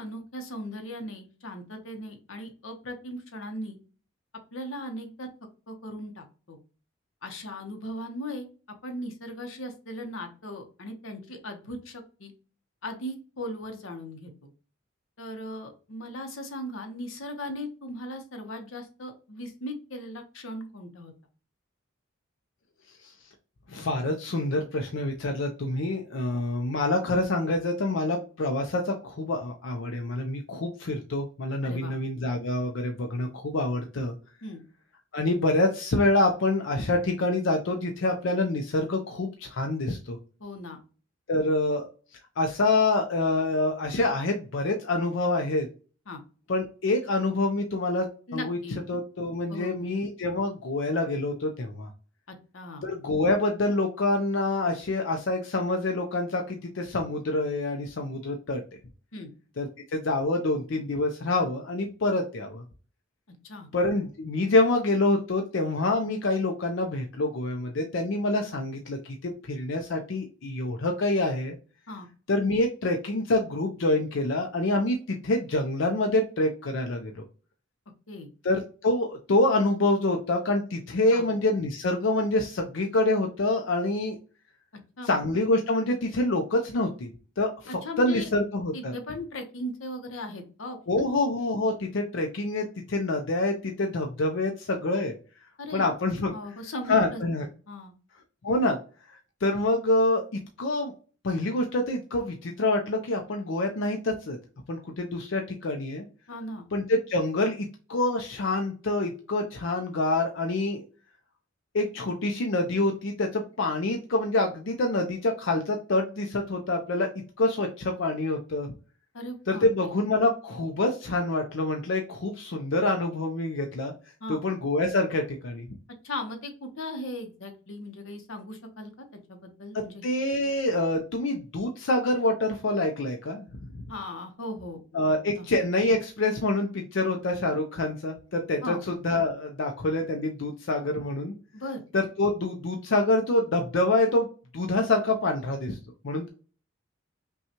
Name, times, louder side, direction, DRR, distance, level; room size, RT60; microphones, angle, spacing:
voice 1, 0.0-3.8 4.5-5.3 5.7-6.6 7.2-8.5 8.8-12.3 12.8-14.3 15.2-21.1 31.6-32.0 34.4-34.6 40.4-40.8 46.1-46.2 48.3-48.8 49.5-49.9 52.3-52.8 59.1-59.3 63.4-63.7 71.9-72.1 78.1-78.3 81.1-81.3 85.0-85.2 87.7-88.3 88.7-91.1 95.6-95.9 96.3-97.2 97.7-97.9 106.3-106.7 119.1-119.7 124.2-124.4 126.0-130.0 133.9-134.8 135.4-135.5 138.6-138.8 141.5-141.8, left 1 dB, 90° left, 5 dB, 0.9 m, -38 dB
voice 2, 23.7-34.1 35.1-40.2 41.3-41.9 42.4-45.7 46.5-48.1 48.3-48.6 48.9-51.9 52.8-58.6 59.6-62.6 63.7-71.6 72.3-77.2 78.4-84.2 85.1-87.1 87.4-88.9 90.9-95.1 95.7-96.3 96.9-97.5 98.4-98.8 99.4-100.9 101.2-104.4 104.7-106.1 106.7-110.8 111.7-117.1 117.4-118.7 119.5-123.9 124.3-125.7 130.0-133.8 134.9-138.7 139.0-141.3 141.9-144.3 144.5-145.8 146.0-146.3, left 2 dB, 65° left, 3 dB, 0.5 m, -26 dB
5.5 x 2.3 x 2.8 m, 0.37 s
head